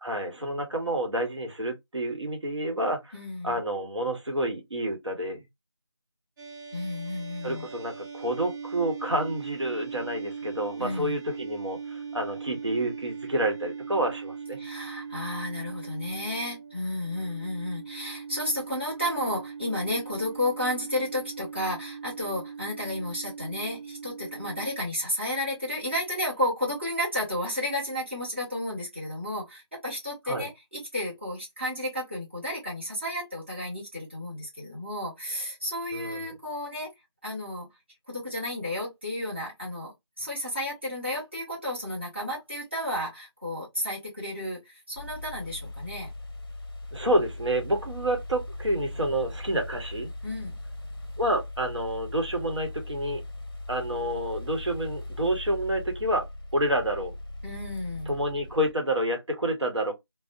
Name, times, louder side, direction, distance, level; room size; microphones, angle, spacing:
voice 1, 0.0-3.1 3.4-5.4 7.4-14.6 30.3-30.5 35.9-36.2 46.9-50.1 51.2-53.2 53.7-56.3 56.5-57.1 58.1-59.9, right 1 dB, 75° right, 0.9 m, -29 dB
voice 2, 3.1-3.5 6.7-7.7 10.8-11.2 14.6-36.9 37.2-37.7 38.1-39.9 40.2-46.1 50.2-50.6 57.4-58.2, left 1 dB, 25° right, 0.9 m, -32 dB
sound 1, 6.4-24.8, right 6 dB, 50° right, 1.0 m, -40 dB
sound 2, 45.0-58.7, left 2 dB, 50° left, 0.6 m, -39 dB
2.5 x 2.0 x 2.5 m
figure-of-eight pair, 180°, 15 cm